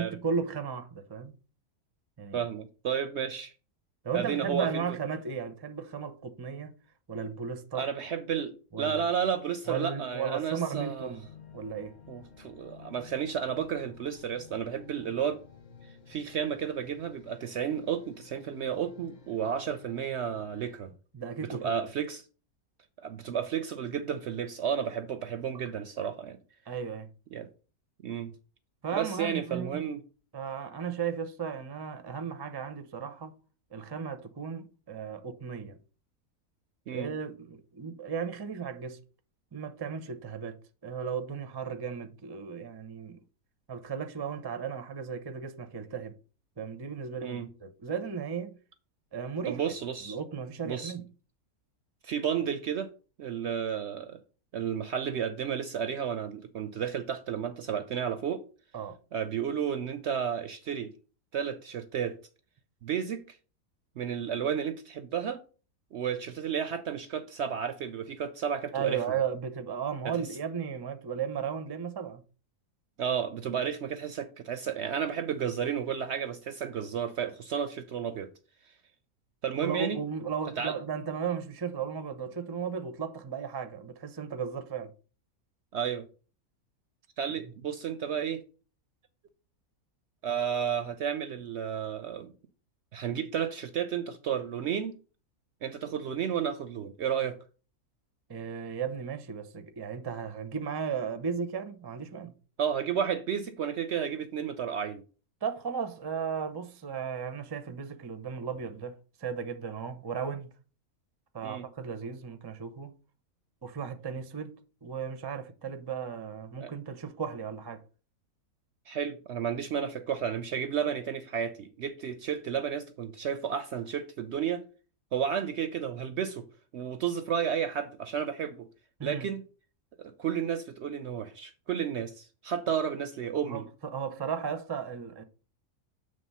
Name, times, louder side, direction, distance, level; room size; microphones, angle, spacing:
voice 1, 0.0-1.3 2.2-2.4 4.0-6.7 7.1-7.9 8.7-9.0 9.7-11.3 11.5-11.9 21.1-21.9 26.7-27.1 28.8-29.9 30.3-33.3 33.7-35.8 36.9-39.0 39.5-40.6 40.8-43.2 43.7-46.1 46.6-48.6 49.1-49.6 50.1-51.1 58.7-59.0 68.7-72.2 79.6-84.9 98.3-102.3 105.4-110.5 111.3-112.9 113.6-117.8 129.0-129.3 133.5-135.2, right 6 dB, 35° right, 0.4 m, -35 dB
voice 2, 2.3-3.5 4.1-5.0 7.7-11.1 12.1-15.4 16.1-20.9 21.4-22.3 23.0-26.4 27.3-27.5 28.0-28.3 28.9-30.0 36.9-37.1 47.2-47.5 49.5-50.2 50.6-50.9 52.0-52.9 53.2-54.2 54.5-58.4 59.1-60.9 61.3-62.2 62.8-63.4 64.0-65.4 65.9-69.0 70.0-70.1 73.0-78.3 79.4-80.0 80.6-80.8 85.7-86.1 87.2-88.4 90.2-92.3 92.9-95.0 95.6-97.4 102.6-105.0 111.4-111.7 116.6-116.7 118.9-124.6 125.1-126.5 126.7-128.7 129.0-129.4 130.0-133.6, right 8 dB, 65° right, 0.7 m, -32 dB
sound 1, 11.0-20.8, left 6 dB, 45° left, 0.6 m, -53 dB
7.6 x 3.2 x 5.4 m
omnidirectional pair, 1.6 m